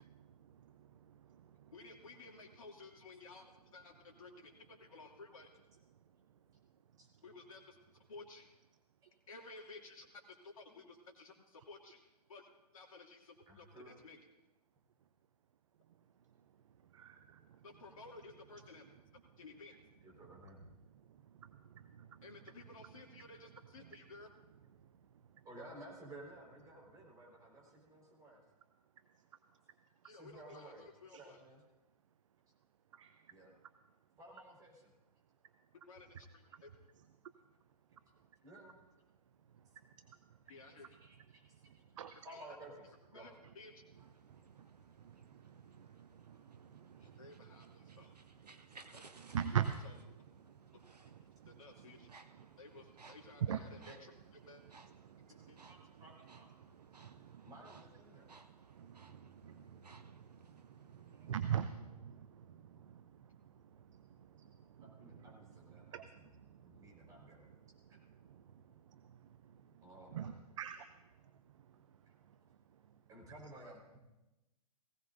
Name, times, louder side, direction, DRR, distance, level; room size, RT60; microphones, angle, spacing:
voice 1, 0.0-1.7 5.9-7.1 15.0-15.1 15.8-17.7 18.8-19.4 20.2-20.4 20.8-23.2 23.5-24.0 24.7-25.4 29.0-30.1 31.1-31.2 32.9-33.6 35.4-35.7 36.5-36.7 36.9-37.3 37.9-38.4 39.3-40.5 40.8-42.2 43.4-43.5 44.0-53.9 54.4-63.0 63.7-72.8, right 9 dB, 50° right, 11 dB, 0.7 m, -47 dB
voice 2, 1.7-3.5 3.7-5.5 7.2-7.8 8.1-8.5 9.3-12.0 12.3-14.2 17.6-18.9 19.4-19.7 22.2-24.3 30.0-31.4 35.9-36.2 36.6-36.7 40.5-40.9 42.3-42.4 43.1-43.8 47.0-48.1 48.9-49.0 50.7-50.8 51.5-52.1 52.6-53.8 54.5-54.6 55.3-55.6, left 3 dB, 55° left, 2 dB, 2.6 m, -55 dB
voice 3, 13.5-13.9 20.0-20.7 25.4-28.4 30.1-30.9 31.2-31.6 33.3-33.5 34.2-34.9 37.9-38.0 38.4-38.8 40.4-40.5 40.9-43.3 51.7-51.8 53.9-54.0 55.7-56.5 57.4-58.3 61.1-61.3 64.8-66.0 66.6-67.5 67.9-68.0 69.8-70.3 72.0-72.1 73.1-74.0, right 1 dB, 20° right, -1 dB, 4.8 m, -55 dB
sound 1, 43.9-61.6, right 3 dB, 80° right, 1.0 m, -63 dB
19.0 x 16.5 x 2.7 m, 1.0 s
figure-of-eight pair, 120°, 20 cm